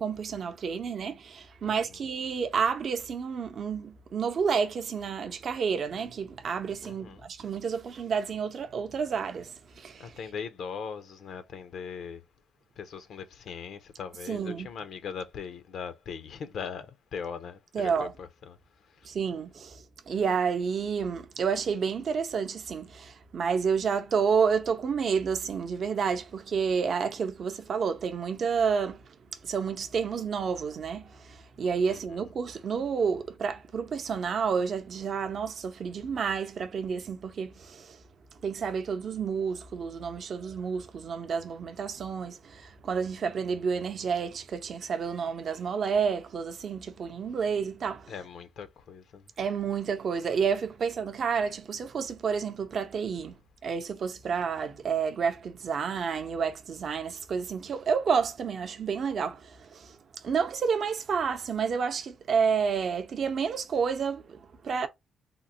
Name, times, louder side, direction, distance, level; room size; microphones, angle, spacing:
voice 1, 0.0-10.2 14.3-14.7 17.7-18.1 19.0-29.0 29.4-38.0 38.4-48.1 49.4-60.0 60.2-64.9, right 6 dB, 55° right, 0.6 m, -30 dB
voice 2, 6.8-7.3 10.0-12.2 12.8-18.6 19.0-19.1 31.9-32.2 48.1-49.2, left 6 dB, 70° left, 0.5 m, -40 dB
3.6 x 2.0 x 2.8 m
cardioid pair, 90°, 0 cm